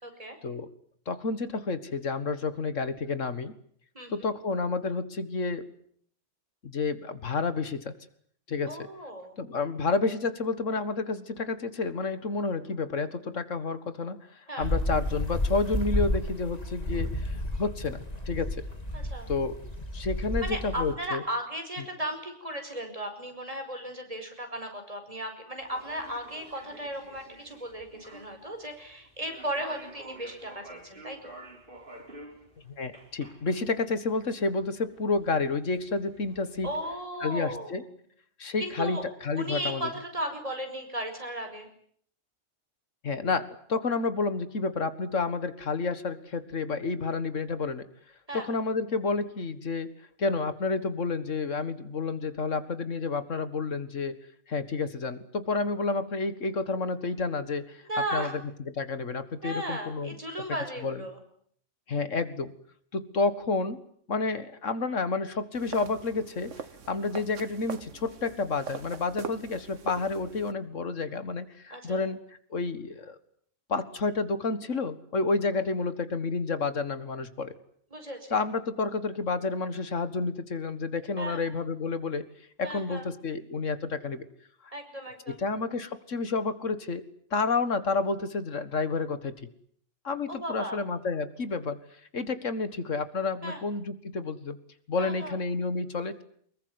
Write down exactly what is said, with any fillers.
ওকে। তো তখন যেটা হয়েছে যে আমরা যখন ওই গাড়ি থেকে নামি, হুম, তো হুম। তখন আমাদের হচ্ছে গিয়ে যে আ ভাড়া বেশি চাচ্ছে। ঠিক আছে? ও! তো আম ভাড়া বেশি চাচ্ছে বলতে মানে আমাদের কাছে যে টাকা চেয়েছে মানে একটু মনে হলো কি ব্যাপার এত তো টাকা হওয়ার কথা না। হ্যাঁ, আমরা চার জন বা ছয় জন মিলেও দেখি যে হচ্ছে গিয়ে হচ্ছে না। ঠিক আছে? আচ্ছা। তো সেখানে মানে যেটা হয়েছে আপনারা আগে যে একটা দাম ঠিক করেছিলেন তো, আপনি মনে হয় বললেন যে ৳দেড়শ না কত? আপনি আগে মানে আপনারা আগে কথাটা এরকম একটা কিছু বলে রেখেছিলেন হয়তো যে, এরপরে হয়তো তিনি বেশি টাকা চাইছেন, তাই তো? হ্যাঁ, ঠিক। বেশি টাকা চাইছে বলতে সে বলতেছে পুরো গাড়ির ওই যে এক্সট্রা যে তিন টা সিট খালি ও! আসছে, সেই কিন্তু খালিটা খালি উনি ভাড়াটা এই আমাদের কথাটা তো আগে বলেননি গাড়ি ছাড়ার আগে। হ্যাঁ, না তখন আমরা বললাম যে, "কি ব্যাপার? আপনি তো আমাদের খালি আসার ক্ষেত্রে বা এই ভাড়া নিবেন এটা বলেন নাই।" হ্যাঁ, তখন আমাদেরকে বলে কি যে, "কেন? আপনারাই তো বললেন যে" আমি তো বললাম যে, "তাহলে আপনাদের নিয়ে যাবো।" আপনারা বললেন যে, "হ্যাঁ, ঠিক আছে যান।" তো পরে আমি বললাম, "আপনার এই এই কথার মানে তো এইটা না যে না, আপনি আমাদের কাছ থেকে টাকা নেবেন। আপনি তো এরকম হ্যাঁ, কোনো এই একটা জুলুমবাজি কিছু বলেন" এগুলো। হ্যাঁ, একদম। তো তখন মানে আমরা না মানে সবচেয়ে বেশি অবাক লেগেছে, আমরা যে জায়গাটায় নেমেছি ছোট্ট একটা বাজার। মানে বাজার বলতে কি আসলে পাহাড়ে ওঠেই অনেক বড় জায়গা। মানে আচ্ছা, ধরেন ওই আ পাঁচ ছয় টা দোকান ছিল। ওই, ওই জায়গাটাই মূলত একটা মিরিঞ্জা বাজার নামে মানুষ বলে। তো বুঝেছি। আমরা তো তর্কাতর্কি বাজারের মানুষের সাহায্য নিতে চাইলাম যে, "দেখেন উনারা হ্যাঁ, এভাবে বলে, বলে হ্যাঁ, এখন হ্যাঁ। বলতেছে উনি এত টাকা নিবে।" একদম, একদম। যেটা আমাকে সবচেয়ে বেশি অবাক করেছে, তারাও না তারা বলতেছে যে, "ড্রা ড্রাইভারের কথাই ঠিক।" আমি ও তো পুরো বাবা! আসলে মাথায় হাত, কি ব্যাপার? এইটা কেমনে ঠিক হয়? আপনারা আপনারা হ্যাঁ, কোন যুক্তিতে বলতেছেন? বলেন হ্যাঁ, হ্যাঁ। এইখানে এই নিয়মেই চলে।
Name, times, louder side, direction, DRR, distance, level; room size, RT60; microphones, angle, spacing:
voice 1, 0.0-0.4 3.9-4.3 8.7-9.4 14.5-14.7 18.9-19.3 20.4-31.3 36.6-37.7 38.6-39.0 39.3-41.7 48.3-48.5 57.9-58.4 59.4-61.2 71.7-72.0 77.9-78.4 81.2-81.4 82.6-83.0 84.7-85.4 90.3-90.8 93.4-93.6 95.0-95.4, right 1 dB, 30° right, 5 dB, 5.4 m, -36 dB
voice 2, 1.1-3.5 4.1-5.7 6.6-7.9 8.5-8.8 9.4-18.6 19.3-19.6 19.9-21.2 32.7-36.7 37.2-37.8 38.4-39.9 43.0-47.9 48.3-49.9 50.2-54.2 54.5-57.8 58.1-58.3 58.7-60.1 60.8-61.0 61.9-62.5 62.9-63.8 64.1-66.5 66.9-72.2 72.5-73.2 73.7-77.5 78.3-82.3 82.6-84.2 85.3-87.0 87.3-89.4 90.0-91.8 92.1-94.6 94.9-96.2, left 4 dB, 85° left, 12 dB, 2.0 m, -30 dB
sound 1, 14.6-20.9, left 1 dB, 30° left, 3.2 m, -31 dB
sound 2, 25.6-36.9, right 1 dB, 45° right, 4.8 m, -50 dB
sound 3, 65.5-70.5, right 6 dB, 80° right, 1.7 m, -42 dB
24.5 x 21.5 x 9.6 m, 0.63 s
omnidirectional pair, 1.3 m